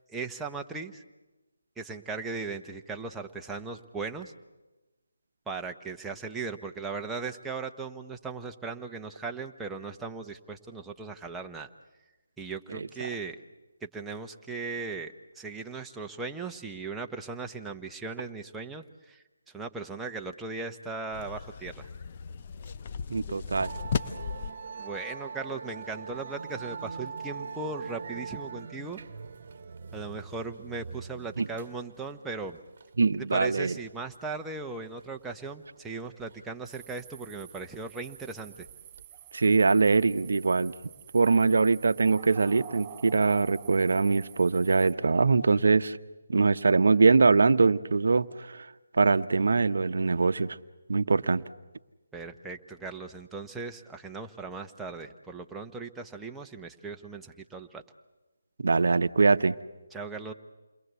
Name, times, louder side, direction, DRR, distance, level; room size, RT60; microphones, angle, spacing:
voice 1, 0.1-1.0 1.8-4.3 5.5-11.7 12.4-13.4 13.8-19.2 19.5-21.9 24.8-29.0 29.9-32.6 33.3-38.7 52.1-57.8 59.9-60.3, right 4 dB, 5° right, 3 dB, 1.1 m, -38 dB
sound 1, 21.1-24.5, left 6 dB, 35° left, 0.9 m, -36 dB
voice 2, 23.1-23.7 31.4-31.5 33.0-33.8 39.3-40.7 41.1-46.0 46.3-48.7 48.9-50.6 50.9-51.4 58.6-59.5, right 4 dB, 65° right, 12 dB, 0.9 m, -23 dB
Musical instrument, 23.5-39.0, right 5 dB, 50° right, 1.3 m, -43 dB
sound 2, 36.6-44.9, right 9 dB, 20° right, 3.0 m, -49 dB
29.0 x 22.0 x 8.2 m, 1.1 s
figure-of-eight pair, 155°, 0 cm